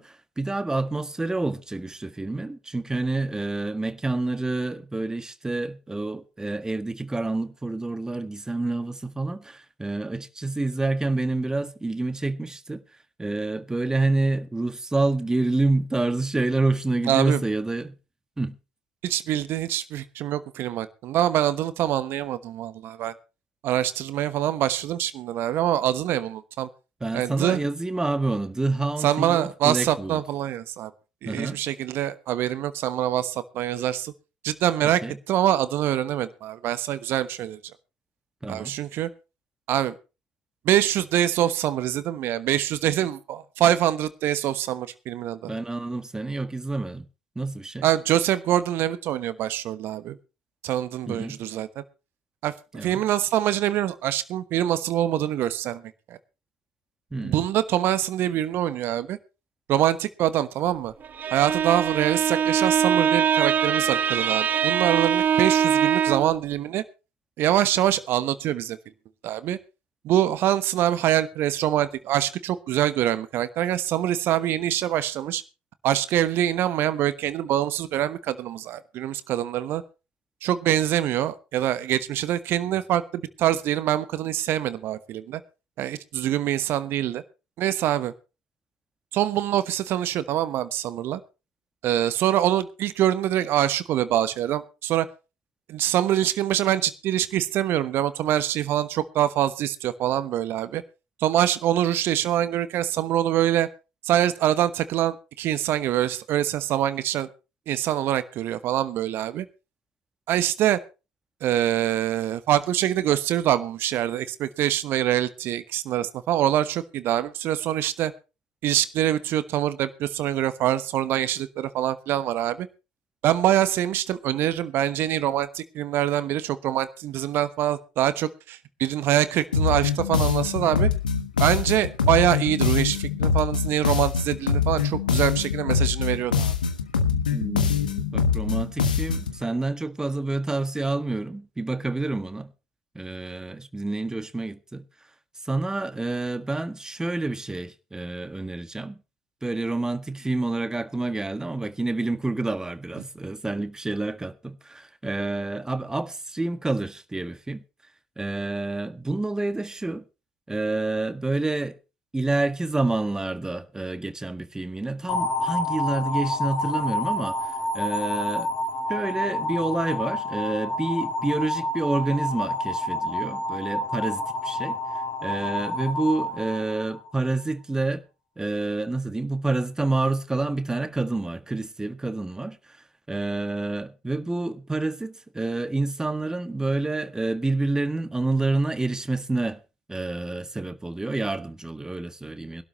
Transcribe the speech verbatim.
Bir de abi atmosferi oldukça güçlü filmin. Çünkü hani e, mekanları böyle işte o e, evdeki karanlık koridorlar, gizemli havası falan e, açıkçası izlerken benim biraz ilgimi çekmişti. E, böyle hani ruhsal gerilim tarzı şeyler hoşuna Abi gidiyorsa ya da Hı, hiç bildiğin hiçbir fikrim yok bu film hakkında ama ben adını tam anlayamadım vallahi. Ben araştırmaya falan başladım şimdiden abi ama adı ne bunun tam? ben Yani sana The yazayım abi onu. The Sen Haunting bana of WhatsApp'tan Blackwood. falan yaz abi. Hı Hiçbir hı, şekilde haberim yok. Sen bana WhatsApp'tan yazarsın. Cidden merak okey. ettim ama adını öğrenemedim abi. Ben sana güzel bir şey önereceğim. Abi Tamam. çünkü abi beş yüz Days of Summer izledin mi yani? beş yüz değil de beş yüz Days of Summer filmin adı. Ben anladım seni. Yok izlemedim. Nasıl bir şey? Abi Joseph Gordon-Levitt oynuyor başrolde abi. Tanıdığın Hı bir hı, oyuncudur zaten. Abi, evet. filmin asıl amacı ne biliyor musun? Aşkın bilim asıl olmadığını göstermek yani. Hı, Bunda Tom Hansen diye birini oynuyor abi. Romantik bir adam tamam mı? Hayata daha realist yaklaşan Summer diye bir karakterimiz var kadın abi. Bunun aralarındaki beş yüz günlük zaman dilimini yavaş yavaş anlatıyor bize filmde abi. Bu Hansen abi hayalperest, romantik, aşkı çok güzel gören bir karakter. Yani Summer ise abi yeni işe başlamış. Aşka evliliğe inanmayan böyle kendini bağımsız gören bir kadınımız abi. Günümüz kadınlarına çok benzemiyor. Ya da geçmişte de kendine farklı bir tarz diyelim. Ben bu kadını hiç sevmedim abi filmde. Yani hiç düzgün bir insan değildi. Neyse abi. Tom bununla ofiste tanışıyor tamam mı abi Summer'la. Ee, sonra onu ilk gördüğünde direkt aşık oluyor bazı şeylerden. Sonra Summer ilişkinin başında ben ciddi ilişki istemiyorum diyor ama Tom her şeyi falan çok daha fazla istiyor falan böyle abi. Tom aşk onu Rush'la eşi falan görürken Summer onu böyle sadece aradan takılan iki insan gibi öyle, öylesine zaman geçiren insan olarak görüyor falan böyle abi. Ha işte eee, farklı bir şekilde gösteriyordu abi bu şeylerde. Expectation ve reality ikisinin arasında falan. Oralar çok iyiydi abi. Bir süre sonra işte ilişkileri bitiyor. Tamır depresyona göre falan sonradan yaşadıkları falan filan var abi. Ben bayağı sevmiştim. Öneririm. Bence en iyi romantik filmlerden biri. Çok romantik dizimden falan daha çok birinin hayal kırıklığını aşkta falan anlatsa da abi. Bence bayağı iyidir. Ruhi Eşi fikrini falan nasıl neyin romantize edildiğini falan çok güzel bir şekilde mesajını veriyordu abi. Hmm, Bak romantik film senden çok fazla böyle tavsiye almıyorum. Bir bakabilirim ona. Ee, şimdi dinleyince hoşuma gitti. Sana e, ben şöyle bir şey e, önereceğim. Böyle romantik film olarak aklıma geldi ama bak yine bilim kurgu da var biraz. E, senlik bir şeyler kattım. Ee, Abi Upstream Color diye bir film. Ee, bunun olayı da şu. Ee, Böyle ileriki zamanlarda e, geçen bir film yine. Tam hangi yıllarda geçtiğini hatırlamıyorum ama e, şöyle bir olay var. E, bir biyolojik bir organizma keşfediliyor. Böyle parazitik bir şey. E, Ve bu e, parazitle e, nasıl diyeyim? Bu parazite maruz kalan bir tane kadın var. Chris diye bir kadın var. E, Ve bu parazit e, insanların böyle e, birbirlerinin anılarına erişmesine e, sebep oluyor, yardımcı oluyor öyle söyleyeyim ya.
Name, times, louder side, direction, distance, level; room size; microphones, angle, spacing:
voice 1, 0.0-12.8 13.2-17.9 18.4-18.5 27.0-30.2 31.2-31.6 34.8-35.2 38.4-38.8 45.5-47.0 47.3-47.8 51.1-51.4 52.7-53.0 57.1-57.4 137.3-142.5 142.9-144.8 145.4-149.0 149.4-157.6 158.2-160.0 160.5-161.8 162.1-168.5 168.9-174.8 175.2-178.0 178.4-182.8 183.1-189.6 189.9-192.6, right 2 dB, 15° right, 1.7 m, -28 dB
voice 2, 17.1-17.4 19.0-23.1 23.6-26.7 27.1-27.6 29.0-30.9 31.2-34.1 34.4-35.0 35.3-37.6 38.5-39.1 39.7-39.9 40.6-45.5 47.8-50.2 50.6-51.8 52.4-55.8 56.1-56.2 57.2-59.2 59.7-60.9 61.3-66.8 67.4-68.8 69.2-69.6 70.0-75.4 75.8-79.8 80.4-85.4 85.8-87.2 87.6-88.1 89.1-91.2 91.8-95.1 95.7-100.8 101.2-103.7 104.0-107.3 107.7-109.5 110.3-110.8 111.4-118.1 118.6-122.7 123.2-130.9 131.4-136.5 153.0-153.1, right 12 dB, 55° right, 1.2 m, -24 dB
Bowed string instrument, 61.0-66.4, right 8 dB, 40° right, 0.6 m, -22 dB
sound 1, 129.5-139.4, left 6 dB, 85° left, 1.4 m, -24 dB
sound 2, 165.1-177.3, left 1 dB, 55° left, 4.1 m, -29 dB
21.0 x 12.0 x 3.1 m
figure-of-eight pair, 55°, 4 cm